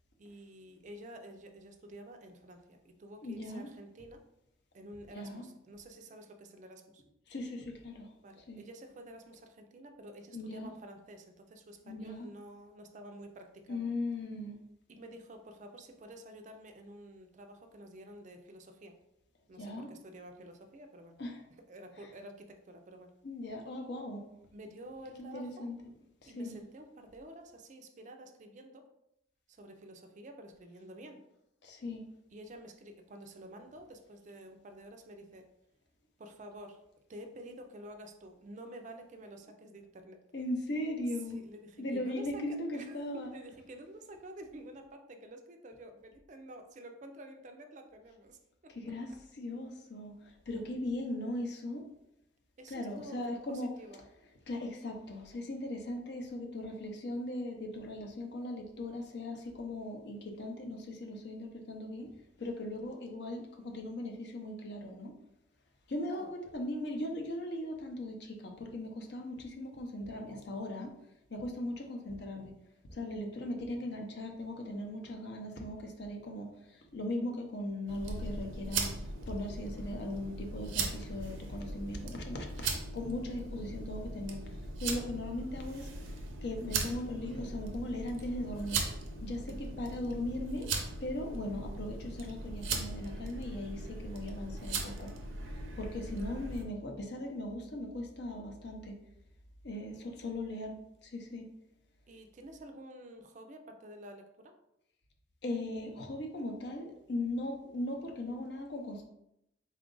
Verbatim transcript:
y ella, ella, ella estudiaba en Francia y tuvo que irse a Ya, Argentina en un ya. Erasmus. No sé si sabes lo que es el Erasmus. Sí, sí, sí, claro. Vale, ella Sí. se fue de Erasmus a Argentina, pero ella estudiaba Ya, francés, entonces su español ya. no, no estaba muy practicado. Mm, Y me dijo, por favor, si puedes ayudarme en un trabajo que nos dieron de filosofía. No sé por qué ya. estudiaba filosofía, pero bueno, era, era arquitectura, pero bueno. Ya. Ah, wow. Me dio el Qué trabajo interesante. y me Sí. senté un par de horas así inspirada escribiendo sobre filosofía, pero escribiendo bien. Sí. Y ella me escribe, cuando se lo mando, después de un par de horas, me dice, por favor, te he pedido que lo hagas tú, no me vale que me lo saques de internet. ¿En Sí, serio? le dije De que lo no lo bien saca. escrito que Le estaba. dije que no lo he sacado de ninguna parte, que lo he escrito yo. Me dicen, no, si lo encuentro en internet la tenemos. Qué gracioso. Pero qué bien, ¿no? Eso. Eso es Claro, o como, sea, es como como, positivo. claro, exacto, o sea, es interesante eso que tu reflexión de, de tu relación con la lectura sea así como inquietante, no sé si lo estoy interpretando bien, pero que luego igual como tiene un beneficio muy claro, ¿no? Yo me he dado Claro. cuenta también, mira, yo, no- yo no he leído tanto de chica porque me costaba muchísimo concentrarme, hasta ahora me cuesta mucho concentrarme. O sea, la lectura me tiene que enganchar, tengo que tener muchas ganas, tengo que estar ahí como lo mismo que con algo que requiera ponerse y hacer algún tipo de ejercicio de autoconocimiento, ¿no? Con mucha disposición tengo que tener. Entonces lo que normalmente hago es que me pongo los libros, o sea, me pongo a leer antes de dormir. Ya sé que para dormirme, pero bueno, aprovecho ese rato ya que me da la calma y ahí sé que voy a avanzar un poco. Porque si no, me, me- a pesar de que me gusta, me cuesta bastante eh, so- Mm. solo leer. Sí, sí. ¿Y tienes algún hobby aparte de la lectura? Eh, hobby como tal, no, no porque no hago nada con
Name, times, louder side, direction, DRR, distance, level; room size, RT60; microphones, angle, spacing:
voice 1, 0.2-4.2 4.7-7.0 8.2-13.9 14.9-18.9 19.5-21.2 21.7-23.1 24.5-25.7 26.3-28.9 29.5-31.2 32.3-35.5 36.2-36.8 37.1-40.2 41.3-48.8 52.6-54.1 62.4-62.7 66.0-66.3 72.9-73.2 89.5-90.0 99.7-100.1 102.1-104.6, right 1 dB, 40° right, 5 dB, 0.4 m, -50 dB
voice 2, 3.2-3.7 5.1-5.4 7.3-8.1 8.5-8.6 10.3-10.7 11.9-12.3 13.7-14.6 19.6-19.9 21.2-21.4 23.2-24.2 25.2-25.8 26.2-26.6 31.6-32.0 40.3-41.4 41.8-43.3 48.7-50.1 50.5-51.8 52.7-53.7 54.5-62.1 62.4-65.1 65.9-70.9 71.3-72.5 72.9-76.5 76.9-78.9 79.3-84.4 84.8-85.9 86.4-88.8 89.2-90.7 91.0-95.1 95.8-99.0 99.6-100.8 101.1-101.5 105.4-109.1, left 1 dB, 60° left, 3 dB, 0.6 m, -38 dB
sound 1, 77.9-96.6, right 3 dB, 85° right, 0.6 m, -39 dB
3.8 x 2.4 x 3.7 m, 0.81 s
head